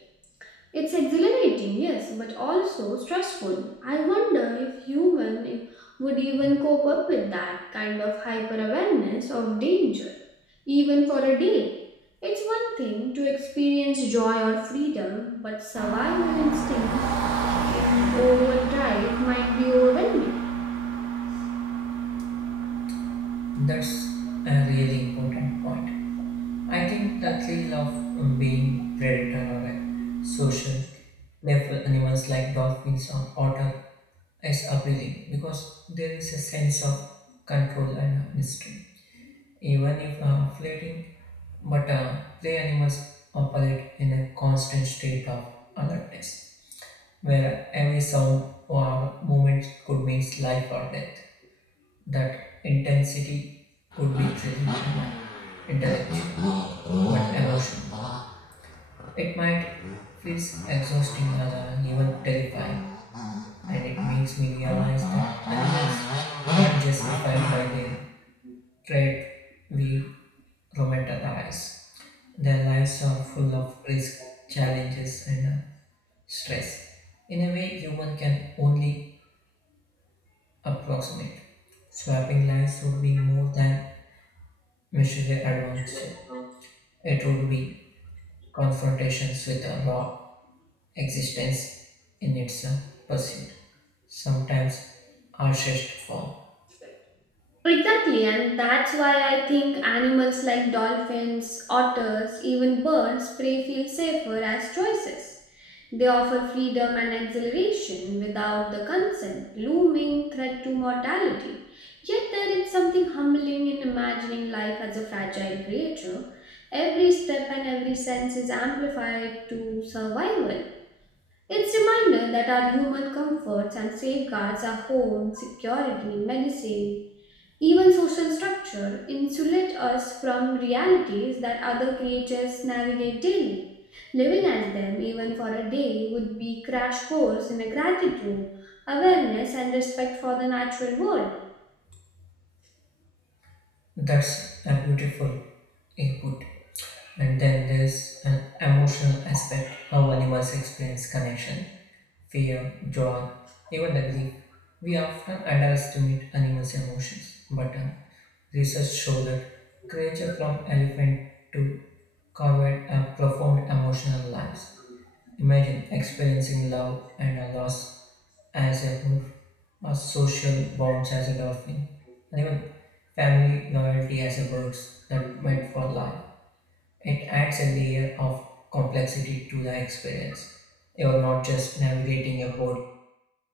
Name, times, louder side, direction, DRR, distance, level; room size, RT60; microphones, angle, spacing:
voice 1, 0.7-10.1 10.7-11.7 12.2-17.0 17.7-20.3 62.6-62.7 68.4-68.5 85.9-86.0 86.3-86.4 96.8-96.9 97.6-105.2 105.6-120.7 121.5-127.0 127.6-133.6 133.9-141.4 164.9-165.0 175.2-175.3, equal, 5° right, -5 dB, 1.2 m, -25 dB
sound 1, 15.7-30.6, right 7 dB, 80° right, 0.5 m, -29 dB
voice 2, 23.6-24.1 24.4-25.9 26.7-29.8 30.2-30.9 31.4-33.8 34.4-37.0 37.5-38.8 39.1-41.0 41.6-43.0 43.3-45.5 45.8-46.4 46.7-46.9 47.2-48.4 48.7-51.1 52.1-53.4 54.0-56.5 57.1-57.9 58.6-58.7 59.1-59.7 60.2-62.8 63.7-66.0 66.5-68.1 68.8-69.2 69.7-70.1 70.7-71.7 72.0-74.1 74.5-75.6 76.3-76.8 77.3-79.0 80.6-81.3 81.9-83.8 84.9-86.2 87.0-87.7 88.5-90.1 90.9-91.7 92.2-92.8 93.1-93.4 94.1-94.8 95.3-96.3 144.0-145.4 146.0-146.4 146.7-151.7 152.3-153.3 153.7-154.3 154.8-158.2 158.5-159.4 159.9-161.2 161.5-161.8 162.3-164.7 165.4-167.8 168.5-169.3 169.8-171.9 172.3-172.6 173.2-176.2 177.0-178.4 178.7-180.4 180.9-182.8, left 1 dB, 50° left, -3 dB, 1.1 m, -26 dB
sound 2, 53.9-59.2 59.5-64.3 64.6-68.0, left 2 dB, 20° left, 0.6 m, -30 dB
6.0 x 2.6 x 2.5 m, 0.86 s
cardioid pair, 90°, 20 cm